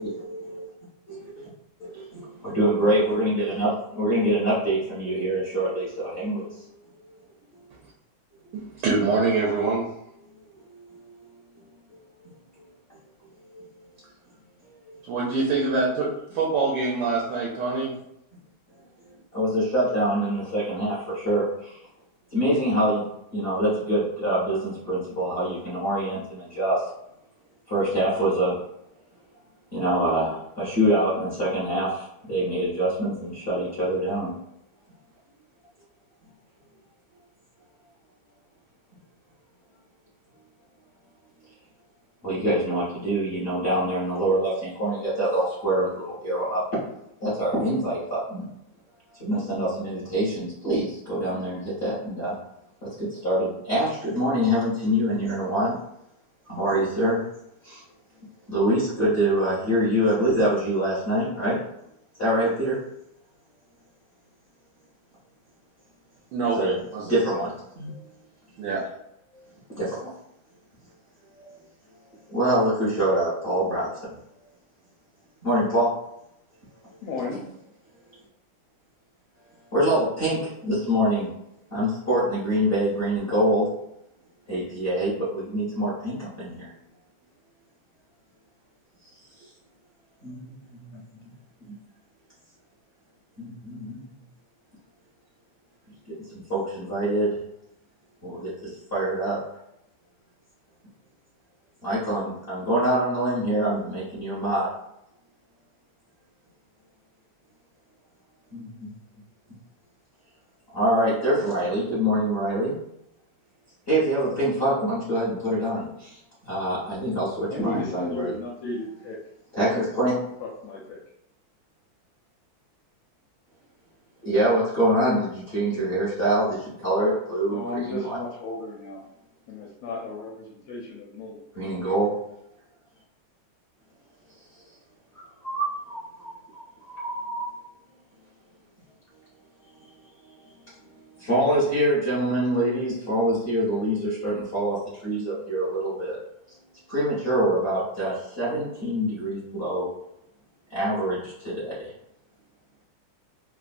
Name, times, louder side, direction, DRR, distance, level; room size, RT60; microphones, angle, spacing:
voice 1, 0.0-0.6 1.1-1.2 1.9-6.6 10.7-11.1 13.5-13.6 14.8-15.0 19.3-21.8 22.3-26.8 27.7-28.6 29.7-34.3 42.2-46.9 47.2-48.5 49.2-52.4 52.8-55.8 56.5-57.2 57.6-57.8 58.5-61.6 62.2-62.8 66.5-66.8 67.0-67.9 69.8-70.1 71.4-71.6 72.3-73.9 75.4-75.9 79.7-81.3 81.7-83.7 84.5-86.7 90.2-91.0 93.4-94.0 96.1-97.4 98.2-99.4 101.8-104.7 108.5-108.9 110.7-112.8 113.9-118.3 119.5-120.3 124.2-128.2 131.5-132.1 135.4-137.5 141.2-146.2 146.9-149.9 150.7-151.9, right 1 dB, 40° left, -11 dB, 0.9 m, -25 dB
voice 2, 8.5-9.9 15.1-17.9 66.3-66.6 66.9-67.2 68.6-68.8, right 3 dB, 70° right, -3 dB, 1.2 m, -25 dB
voice 3, 77.0-77.4 117.5-119.2 119.6-120.0 120.4-121.0 127.5-129.0 129.5-131.4, left 2 dB, 80° left, -2 dB, 1.4 m, -34 dB
3.6 x 2.2 x 2.4 m, 0.79 s
omnidirectional pair, 2.4 m